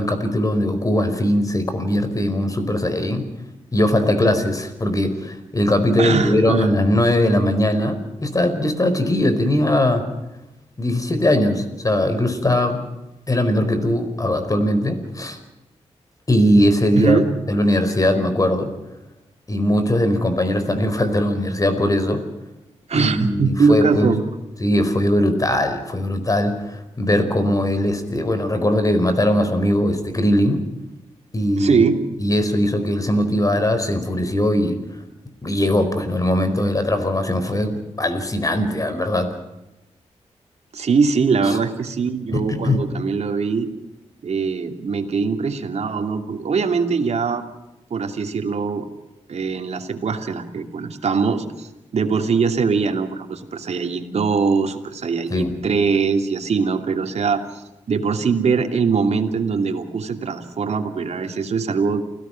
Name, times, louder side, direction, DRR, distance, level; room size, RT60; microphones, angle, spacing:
voice 1, 0.0-3.3 3.7-10.1 10.8-12.8 13.3-15.4 16.3-17.2 17.5-18.7 19.5-22.3 22.9-24.1 24.6-30.6 31.3-31.8 32.2-34.8 35.4-39.3 41.5-41.6 42.3-42.8 55.3-55.5, left 1 dB, 30° left, 9 dB, 4.8 m, -20 dB
voice 2, 6.0-6.7 17.0-17.2 22.9-24.2 31.6-32.0 40.7-43.7 44.2-47.4 47.9-48.9 49.3-62.0, right 5 dB, 65° right, 5 dB, 2.9 m, -22 dB
29.0 x 17.0 x 5.9 m, 0.97 s
cardioid pair, 75°, 12 cm